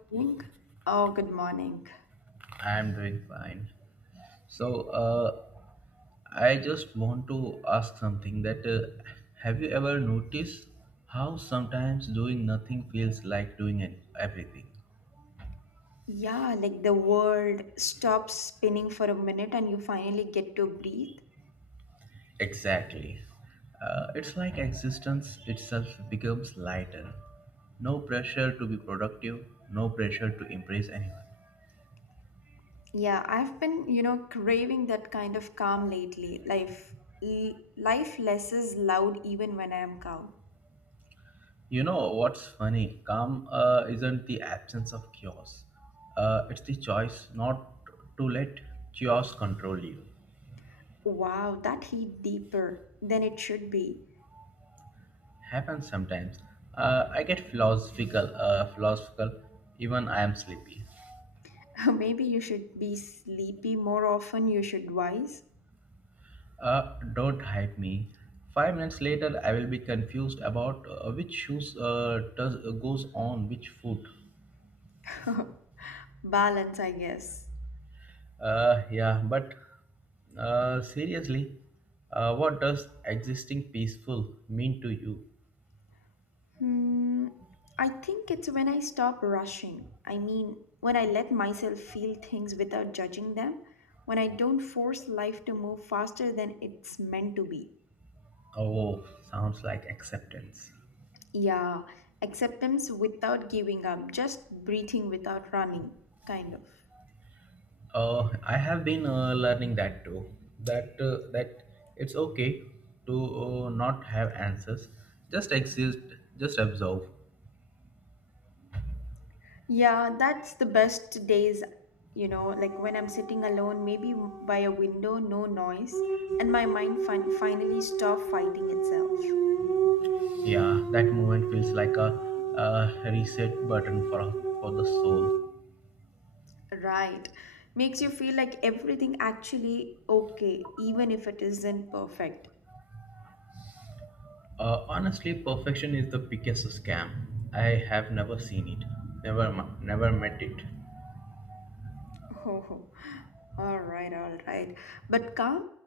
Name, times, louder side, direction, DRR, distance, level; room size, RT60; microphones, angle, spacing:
voice 1, 0.1-0.5 0.9-2.0 16.1-21.1 32.9-36.8 37.2-40.3 51.0-52.7 53.0-54.0 61.7-65.4 75.0-75.5 75.8-77.3 86.6-87.3 87.8-90.5 90.8-93.6 94.1-97.6 101.3-102.0 102.2-105.9 106.2-106.6 119.7-121.7 122.2-125.9 126.4-129.3 136.7-142.3 152.3-153.2 153.6-155.6, left 5 dB, 85° left, 7 dB, 0.4 m, -29 dB
voice 2, 2.5-3.7 4.1-5.4 6.3-10.6 11.1-14.6 22.4-23.2 23.8-27.3 27.8-31.2 41.7-45.6 46.0-47.6 48.2-48.5 48.9-50.0 54.3-54.4 55.4-56.4 56.8-59.4 59.8-61.2 66.6-68.0 68.6-74.1 78.4-79.5 80.3-81.5 82.1-85.2 98.5-100.7 107.9-110.2 110.6-111.5 112.0-112.6 113.1-114.9 115.3-117.0 118.7-118.9 129.6-134.3 134.6-135.3 140.9-141.0 143.5-143.8 144.2-152.5 153.5-153.7, right 3 dB, 20° right, 11 dB, 0.8 m, -31 dB
sound 1, 122.4-124.8 125.9-135.4, right 7 dB, 45° right, 1.2 m, -29 dB
14.5 x 7.7 x 3.7 m, 0.73 s
figure-of-eight pair, 50°, 8 cm